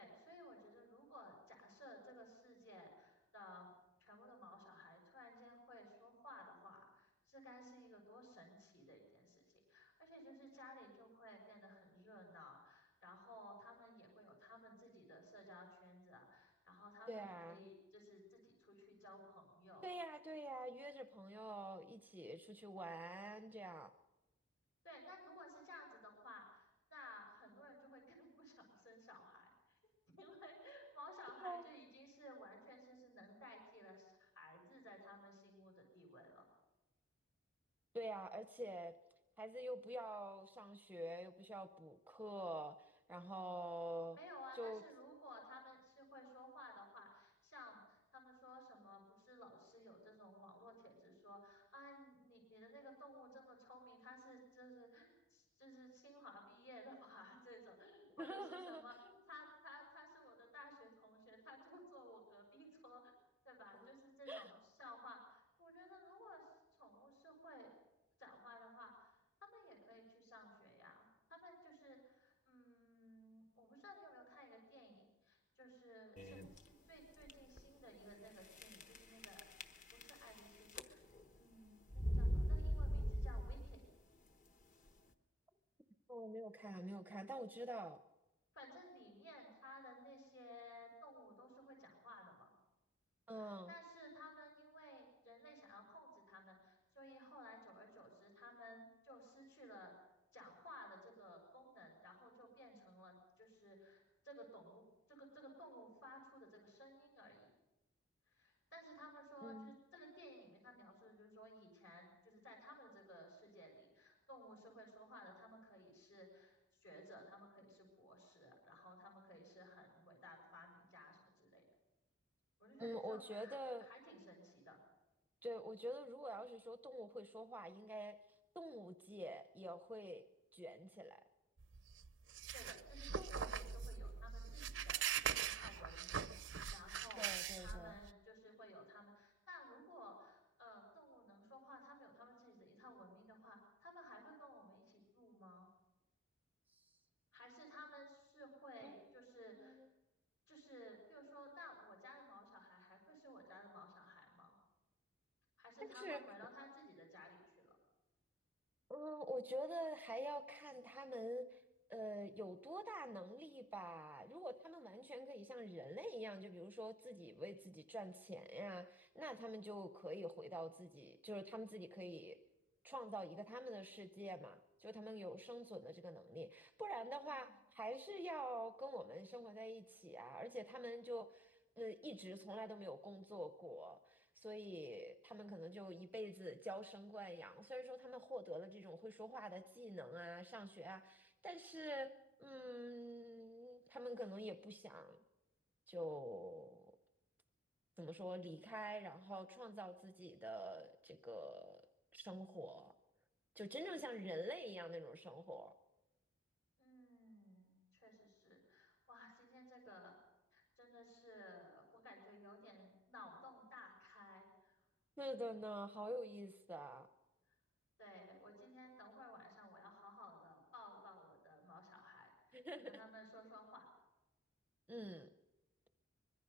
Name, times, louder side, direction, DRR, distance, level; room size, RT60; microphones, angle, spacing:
voice 1, 0.0-3.7 4.0-9.4 9.7-19.9 24.8-29.8 30.2-36.4 44.1-63.1 63.4-66.5 66.8-67.7 68.2-79.4 79.9-81.0 81.3-83.8 88.5-92.5 93.3-99.9 100.3-104.8 105.1-107.5 108.3-121.6 122.6-124.8 132.5-145.7 147.3-149.8 150.5-154.6 155.6-157.7 177.1-177.5 206.8-210.2 210.5-214.8 218.0-223.9, left 1 dB, 65° left, 1 dB, 6.5 m, -58 dB
voice 2, 17.1-17.6 19.8-23.9 31.4-31.6 37.9-38.9 39.4-44.2 44.5-44.8 58.2-58.8 64.3-64.5 86.1-88.0 93.3-93.7 109.4-109.8 122.8-123.9 125.4-128.2 128.5-130.2 130.5-131.2 137.2-138.0 146.7-146.9 148.8-148.9 149.6-149.9 155.9-156.2 158.9-161.6 161.9-172.4 172.8-192.1 192.4-195.2 195.9-196.8 198.0-201.8 202.1-202.9 203.6-205.7 215.2-217.1 222.5-223.0 224.9-225.3, equal, 10° right, 9 dB, 0.7 m, -48 dB
sound 1, 76.2-76.6 77.2-77.3 77.6-77.7 78.6-79.0 79.2-80.4 80.7-81.2 81.9-83.8, equal, 40° left, 1.2 m, -39 dB
sound 2, 131.6-138.1, right 8 dB, 75° right, 0.6 m, -42 dB
24.5 x 21.5 x 5.4 m, 0.97 s
head